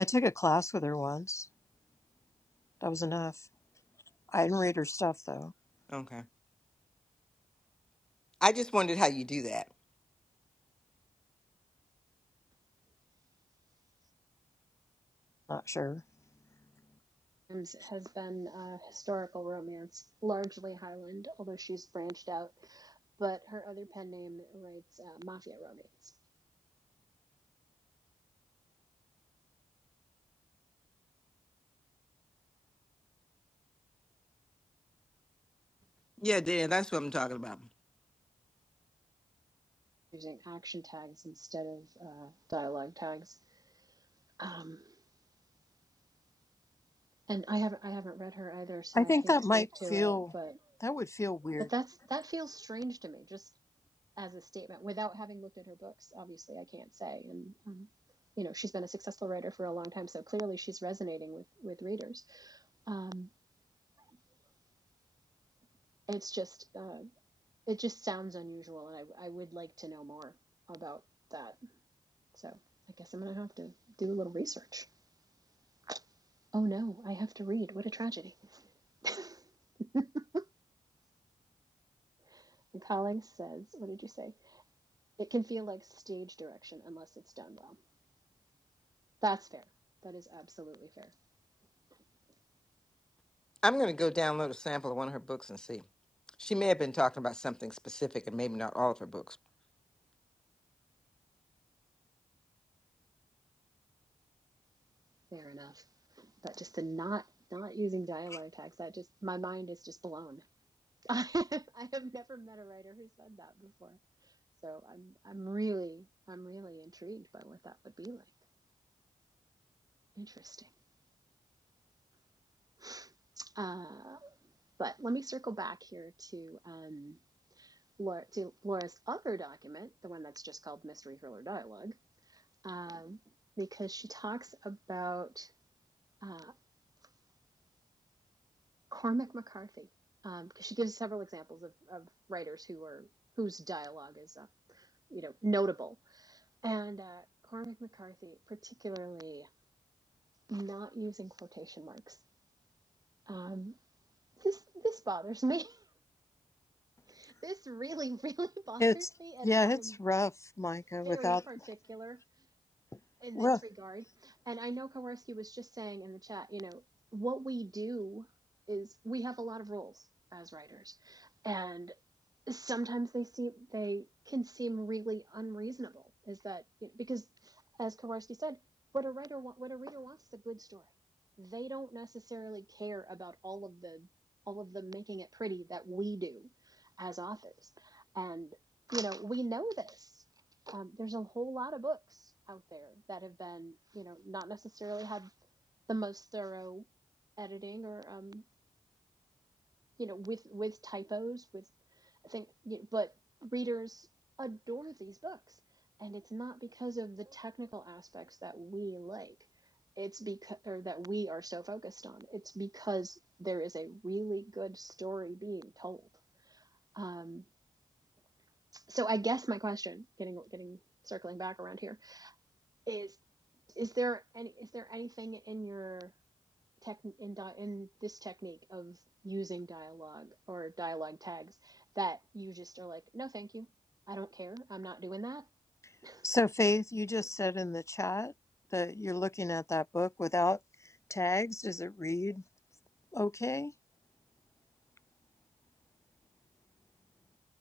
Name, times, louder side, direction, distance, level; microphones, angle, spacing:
voice 1, 0.0-1.5 2.8-3.5 4.3-5.5 15.5-16.0 48.9-50.3 50.8-51.7 158.8-159.1 159.4-161.4 163.3-163.6 236.2-238.3 238.7-240.6 241.1-242.4 243.1-243.7, left 2 dB, 20° left, 1.0 m, -31 dB
voice 2, 5.9-6.2 8.4-9.6 36.2-37.6 93.6-95.8 96.4-99.2, left 1 dB, 5° left, 0.6 m, -31 dB
voice 3, 17.5-25.9 40.1-43.4 44.4-45.0 47.3-50.6 51.6-53.5 54.2-57.9 58.4-63.3 66.1-67.1 67.7-70.3 70.7-71.0 71.3-71.7 72.3-72.6 73.0-74.9 75.9-76.0 76.5-78.7 79.0-79.5 79.8-80.5 82.3-84.6 85.2-87.1 87.4-87.8 89.2-89.6 90.0-91.1 105.3-105.8 106.1-110.4 111.0-114.0 114.6-118.2 120.2-120.7 122.8-124.3 124.8-127.2 127.6-132.0 132.3-133.2 133.6-135.5 136.2-136.6 138.9-139.9 140.2-143.1 143.4-149.5 150.5-152.2 153.3-153.8 154.4-155.8 157.1-160.0 161.0-162.2 163.2-166.8 167.1-168.3 168.7-170.1 170.3-172.0 172.5-178.6 178.9-180.8 181.4-184.1 184.5-188.6 188.9-190.2 190.7-195.3 195.9-196.8 197.4-198.4 200.0-201.6 202.2-203.1 203.4-204.1 204.4-205.6 206.0-209.4 210.0-216.1 216.5-216.6 216.9-217.4 218.7-222.3 222.9-223.2 223.8-226.1 226.8-229.0 229.2-233.7 234.1-235.5 236.0-236.3, right 2 dB, 25° right, 2.1 m, -40 dB
cardioid pair, 45°, 14 cm